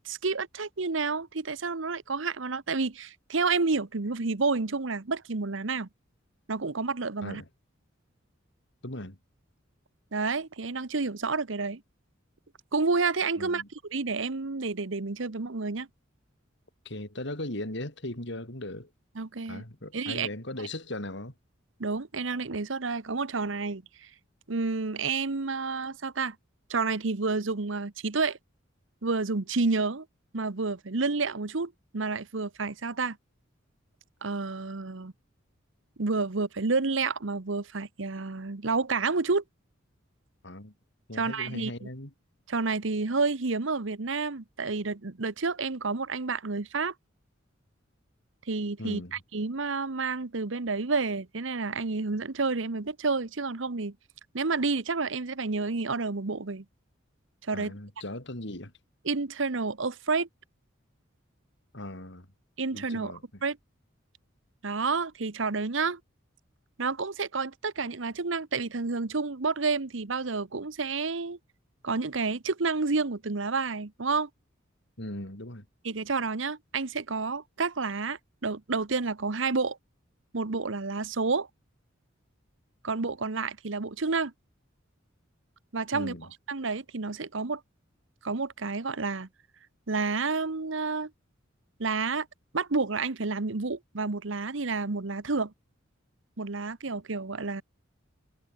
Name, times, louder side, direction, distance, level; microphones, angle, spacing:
voice 1, 0.0-5.9 6.5-7.4 10.1-11.8 12.7-15.9 19.1-19.6 19.9-20.3 21.8-24.1 24.5-26.4 26.7-28.4 29.0-30.1 30.3-33.2 34.2-35.1 36.0-39.4 41.1-41.9 42.5-46.9 48.5-53.9 54.3-56.6 57.5-57.7 59.0-60.3 62.6-63.6 64.6-66.0 66.8-71.4 71.8-74.3 75.8-79.8 80.3-81.5 82.8-84.3 85.7-86.1 86.5-87.6 88.2-89.3 89.9-91.1 91.8-92.3 92.5-95.5 96.4-97.6, right 4 dB, 70° right, 1.1 m, -30 dB
voice 2, 8.8-9.2 13.4-13.7 16.9-18.9 19.5-21.3 40.4-40.7 41.1-42.1 48.8-49.1 57.5-58.7 61.7-62.3 62.7-63.4 75.0-75.7 85.9-86.3, left 1 dB, 65° left, 5.1 m, -38 dB
head